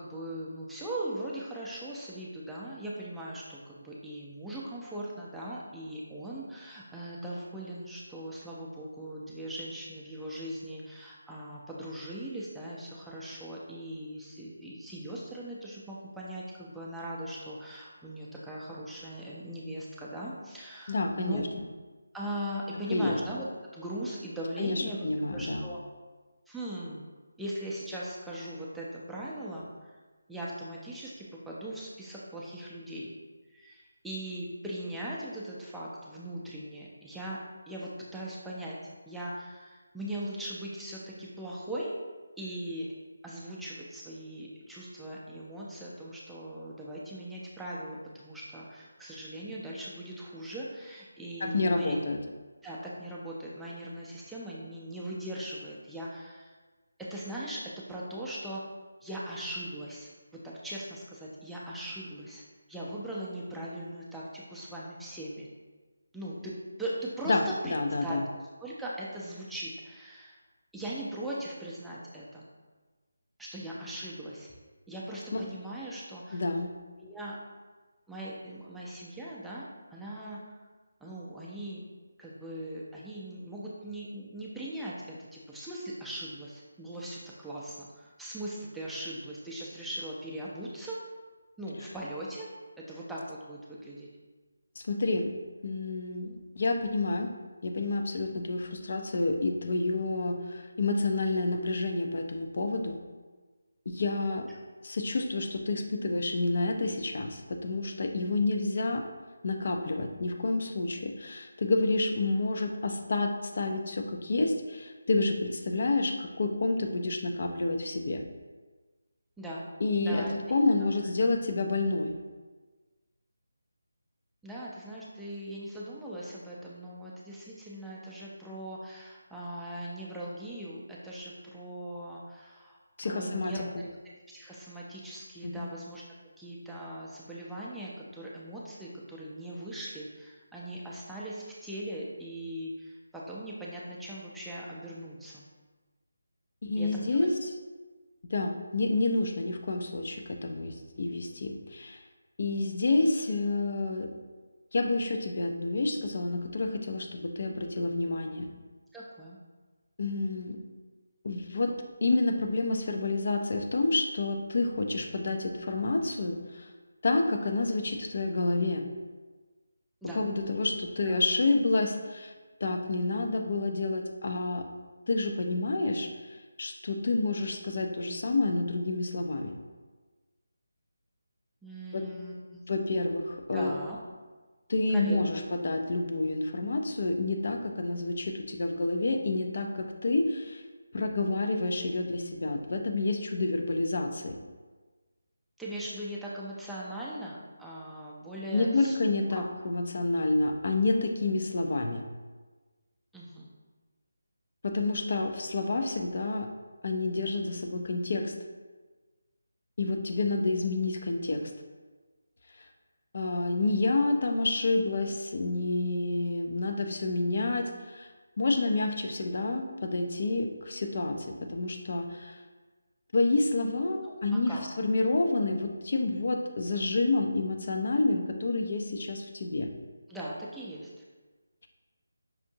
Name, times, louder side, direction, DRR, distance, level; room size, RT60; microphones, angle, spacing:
voice 1, 0.0-21.4 22.1-23.5 23.7-25.8 26.5-27.1 27.4-30.0 30.3-33.1 33.5-38.8 39.1-41.9 42.4-42.9 43.2-52.0 52.6-56.5 57.0-58.6 59.0-60.1 60.4-62.4 62.7-65.5 66.1-67.8 68.0-68.2 68.6-70.4 70.7-72.5 73.4-74.5 74.9-76.4 77.0-77.4 78.1-80.6 81.0-81.9 82.2-91.0 91.6-92.5 92.8-94.1 119.4-119.7 120.0-120.3 124.4-133.9 134.3-136.0 136.4-145.5 146.7-147.2 158.9-159.4 170.0-170.2 171.0-171.2 181.6-182.6 183.5-184.0 184.9-185.2 195.6-199.5 203.1-203.5 224.0-224.7 230.1-230.9, right 1 dB, ahead, -7 dB, 0.5 m, -40 dB
voice 2, 20.9-21.5 22.9-23.2 24.6-25.6 51.4-52.2 67.3-67.4 67.7-68.2 75.3-75.4 76.3-76.7 94.8-95.3 95.6-97.3 97.6-103.0 103.9-104.5 104.8-109.0 109.4-118.2 119.8-122.2 133.0-133.6 135.4-135.7 146.6-147.3 148.3-152.0 152.4-154.1 154.7-158.5 160.0-160.6 161.2-166.7 167.0-168.9 170.2-172.3 172.6-174.7 175.1-179.5 181.9-182.1 182.7-183.7 184.7-190.6 190.9-194.4 198.5-202.0 204.6-206.5 206.8-208.3 209.8-211.4 213.1-218.1 218.4-222.4 223.1-229.7, left 2 dB, 55° left, 4 dB, 0.5 m, -29 dB
5.5 x 2.5 x 2.7 m, 1.3 s
figure-of-eight pair, 160°, 0 cm